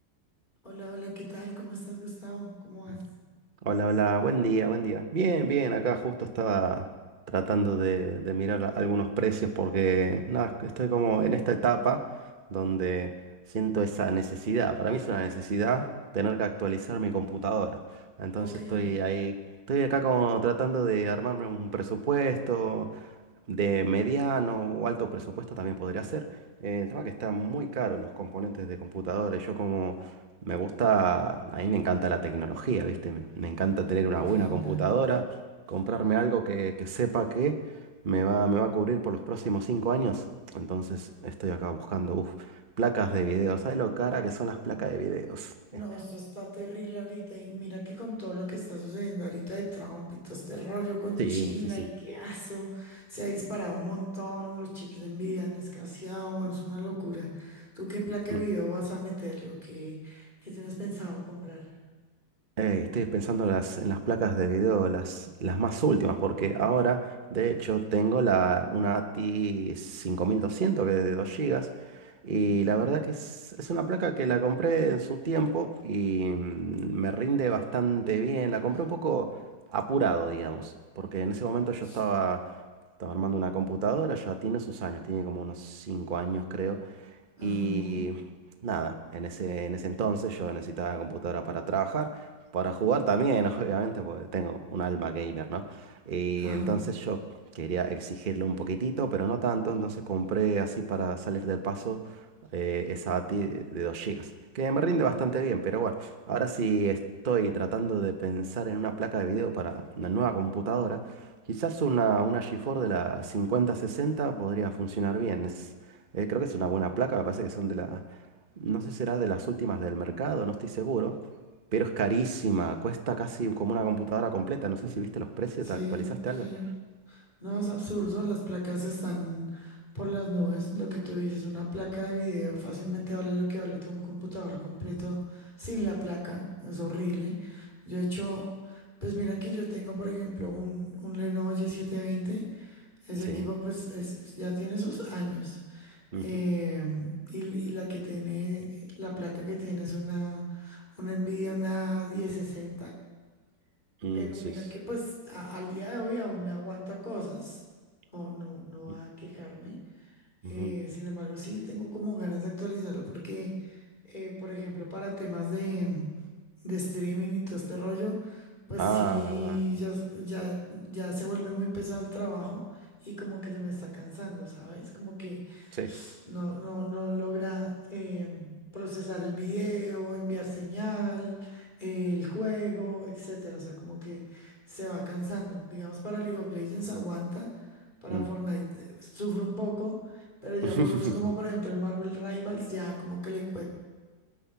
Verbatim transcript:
Hola, hola, ¿qué tal? ¿Cómo estás, Gustavo? ¿Cómo vas? Hola, hola, buen día, buen día. Bien, bien, acá justo estaba tratando de, de mirar algunos precios porque nada, estoy como en esta etapa donde siento esa necesidad. Para mí es una necesidad tener que actualizar mi computadora. Entonces Uy, estoy ahí, estoy acá como tratando de armarme un presupuesto de mediano o alto presupuesto también podría ser. Eh, el tema que están muy caros los componentes de computadores. Yo como me gusta, a mí me encanta la tecnología, ¿viste? Me encanta tener una buena computadora, comprarme algo que, que sepa que me va, me va a cubrir por los próximos cinco años. Entonces estoy acá buscando, uf, placas de video. ¿Sabes lo cara que son las placas de videos? no, eso está terrible ahorita. Y mira que con todo lo que está sucediendo ahorita de Trump y todo este rollo con Sí, sí, China y sí. que eso se ha disparado un montón, los chips de Nvidia han escaseado, bueno, es una locura. ¿Tú qué placa de video vas a meterle o qué, qué tienes pensado comprar? Eh, estoy pensando en las, en las placas de video, las, las más últimas, porque ahora, de hecho, tengo la, una A T I cinco mil doscientos que es de dos gigas y la verdad que es, es una placa que la compré en su tiempo y mm, me rinde bastante bien. La compré un poco apurado, digamos, porque en ese momento yo estaba, estaba armando una computadora, ya tiene sus años, tiene como unos cinco años creo, Ajá. y nada, en ese, en ese entonces yo necesitaba una computadora para trabajar. Para jugar también, obviamente, porque tengo un alma gamer, ¿no? Y entonces Ajá. yo quería exigirle un poquitito, pero no tanto, entonces compré así para salir del paso eh, esa A T I de dos gigas, que me rinde bastante bien, pero bueno, ahora sí estoy tratando de pensar en una placa de video para una nueva computadora. Quizás una, una GeForce de la cincuenta sesenta podría funcionar bien. Es, eh, creo que es una buena placa, me parece que son de la, no sé si será de las últimas del mercado, no estoy seguro. Pero es carísima, cuesta casi como una computadora completa. No sé si viste los precios, ¿te Sí, actualizaste algo? sí. No, es absurdo, las placas están por las nubes. Lo que tú dices, una placa de video fácilmente vale lo que vale todo un computador completo sin la placa. Es horrible. Yo he hecho, pues mira que yo tengo, por ejemplo, un, un Lenovo G setecientos veinte. Ese equipo Sí. pues es- ya tiene sus años. Ujú. Eh, y, y la que tiene, la placa que tiene es una, una Nvidia, una diez sesenta. Mm, Pero sí. mira que pues a- al día de hoy aún me aguanta cosas, o no, no voy a quejarme. Eh, Ujú. Sin embargo, sí tengo como ganas de actualizarlo porque, eh, por ejemplo, para temas de, de streaming y todo este rollo, pues sí, Ah, ya, ya, ya se vuelve muy pesado el trabajo y como que se me está cansando, ¿sabes? Como que sí. no, no, no logra eh, procesar el video, enviar señal, eh, el juego, etcétera. O sea, como que se va cansando. Digamos, para League of Legends aguanta, para Mm. Fortnite eh, sufre un poco, pero ya juegos como por ejemplo el Marvel Rivals ya como que le cuesta.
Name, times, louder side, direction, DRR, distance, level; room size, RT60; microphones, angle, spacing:
voice 1, 0.6-3.1 18.4-18.9 34.1-34.8 45.7-61.7 72.3-72.9 81.9-82.0 87.4-88.1 96.4-96.9 125.7-126.7 127.1-152.9 154.1-157.6 158.1-159.8 160.5-163.6 164.1-166.1 166.6-172.6 173.0-187.5 188.0-193.6, equal, 25° left, -3 dB, 3.5 m, -35 dB
voice 2, 3.6-6.8 7.3-12.0 12.5-13.1 13.5-15.9 16.1-17.8 18.2-19.4 19.7-23.1 23.5-26.3 26.6-30.1 30.4-35.3 35.7-37.6 38.0-40.2 40.5-42.5 42.8-45.8 51.2-51.9 58.3-58.4 62.6-79.3 79.7-82.4 83.0-86.9 87.4-88.2 88.6-92.3 92.5-97.2 97.5-102.0 102.5-104.3 104.5-107.0 107.2-115.7 116.1-118.0 118.6-121.2 121.7-126.5 143.3-143.5 146.1-146.3 154.0-154.7 158.9-159.0 160.4-160.8 168.8-169.6 175.8-175.9 188.1-188.3 190.6-191.1, right 5 dB, 35° right, 7 dB, 1.0 m, -29 dB
21.0 x 8.6 x 5.9 m, 1.4 s
omnidirectional pair, 1.9 m